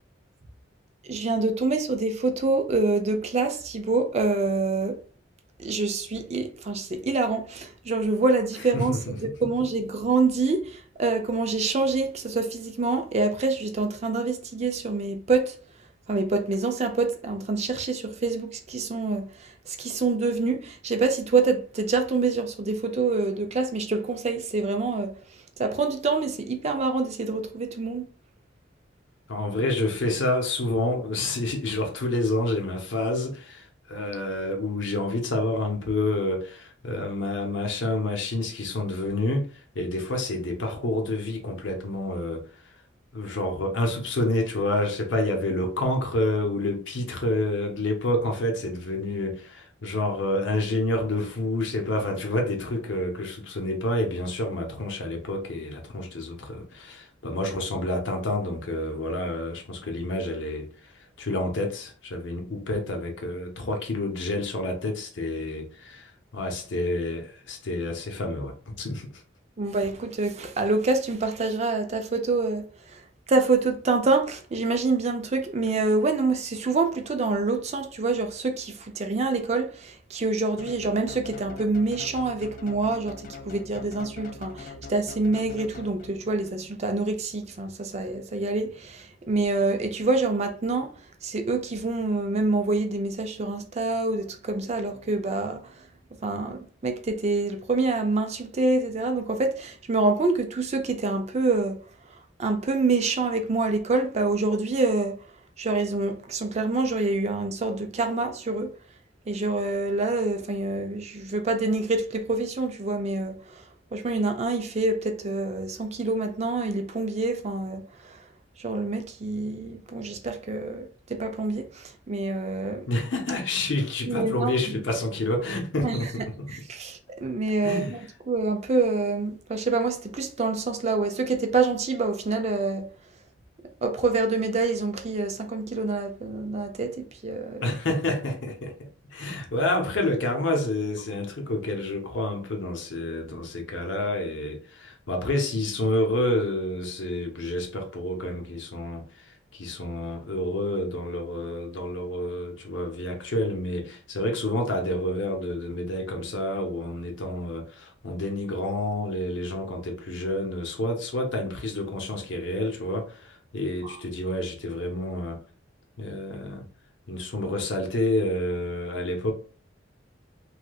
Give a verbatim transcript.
Je viens de tomber sur des photos euh, de classe, Thibaut. Euh, je suis, hi- enfin, c'est hilarant. Genre, je vois la différence de comment j'ai grandi, euh, comment j'ai changé, que ce soit physiquement. Et après, j'étais en train d'investiguer sur mes potes, enfin mes potes, mes anciens potes, en train de chercher sur Facebook ce qu'ils sont, euh, ce qu'ils sont devenus. Je sais pas si toi, t'as- t'es déjà retombé sur, sur des photos euh, de classe, mais je te le conseille. C'est vraiment, euh, ça prend du temps, mais c'est hyper marrant d'essayer de retrouver tout le monde. En vrai, je fais ça souvent aussi, genre tous les ans, j'ai ma phase euh, où j'ai envie de savoir un peu euh, euh, ma machin, machine, ce qu'ils sont devenus. Et des fois, c'est des parcours de vie complètement euh, genre insoupçonnés, tu vois. Je sais pas, il y avait le cancre euh, ou le pitre euh, de l'époque, en fait, c'est devenu euh, genre euh, ingénieur de fou, je sais pas. Enfin, tu vois, des trucs euh, que je soupçonnais pas. Et bien sûr, ma tronche à l'époque et la tronche des autres. euh, bah, moi, je ressemblais à Tintin, donc euh, voilà, euh, je pense que l'image, elle est... Tu l'as en tête. J'avais une houppette avec euh, trois kilos de gel sur la tête. C'était ouais, c'était c'était assez fameux, ouais. Bon bah écoute, euh, à l'occasion, tu me partageras euh, ta photo, euh, ta photo de Tintin. J'imagine bien le truc. Mais euh, ouais, non, moi c'est souvent plutôt dans l'autre sens, tu vois, genre ceux qui foutaient rien à l'école, qui aujourd'hui, genre même ceux qui étaient un peu méchants avec moi, genre tu sais, qui pouvaient dire des insultes. Enfin, j'étais assez maigre et tout, donc tu vois, les insultes anorexiques, enfin ça, ça, ça y allait. Mais euh, et tu vois, genre maintenant, c'est eux qui vont euh, même m'envoyer des messages sur Insta ou des trucs comme ça, alors que bah. Enfin, mec, t'étais le premier à m'insulter, et cetera. Donc en fait, je me rends compte que tous ceux qui étaient un peu, euh, un peu méchants avec moi à l'école, bah aujourd'hui, euh, genre, ils ont, ils sont clairement, genre, il y a eu une sorte de karma sur eux. Et genre, euh, là, euh, enfin, euh, je veux pas dénigrer toutes les professions, tu vois, mais euh, franchement, il y en a un, il fait euh, peut-être euh, cent kilos maintenant, il est plombier, enfin, euh, genre, le mec, il... Bon, j'espère que t'es pas plombier, mais... euh, Je suis, je suis pas mais plombier, non. je fais pas cent kilos. Mais euh, du coup, euh, un peu. euh, Enfin, je sais pas, moi, c'était plus dans le sens là, ouais. Ceux qui étaient pas gentils, bah, au final, euh, hop, revers de médaille, ils ont pris euh, cinquante kilos dans la, dans la tête, et puis. euh, Ouais, après, le karma, c'est, c'est un truc auquel je crois un peu dans ces, dans ces cas-là. Et bon, après, s'ils sont heureux, euh, c'est, j'espère pour eux quand même qu'ils sont, qu'ils sont heureux dans leur, euh, dans leur euh, tu vois, vie actuelle. Mais c'est vrai que souvent, tu as des revers de, de médailles comme ça, ou en étant, euh, en dénigrant les, les gens quand tu es plus jeune. Soit, soit tu as une prise de conscience qui est réelle, tu vois, et tu te dis, ouais, j'étais vraiment. euh, euh, une sombre saleté euh, à l'époque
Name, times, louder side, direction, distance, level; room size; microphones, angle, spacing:
voice 1, 1.0-5.0 5.6-15.6 16.1-25.2 25.6-28.1 69.6-73.0 73.3-90.9 91.2-95.8 96.2-101.8 102.4-105.2 105.6-108.7 109.3-118.2 118.6-122.8 124.1-124.5 125.8-132.9 133.8-137.7 163.8-164.0, right 3 dB, 35° right, 0.4 m, -26 dB
voice 2, 8.7-9.3 29.3-42.8 43.1-69.1 122.9-126.2 127.6-128.0 137.6-165.4 166.0-166.7 167.1-169.3, left 1 dB, 75° left, 0.8 m, -28 dB
sound 1, 80.6-86.3, left 3 dB, 45° left, 0.4 m, -42 dB
3.2 x 2.7 x 2.3 m
head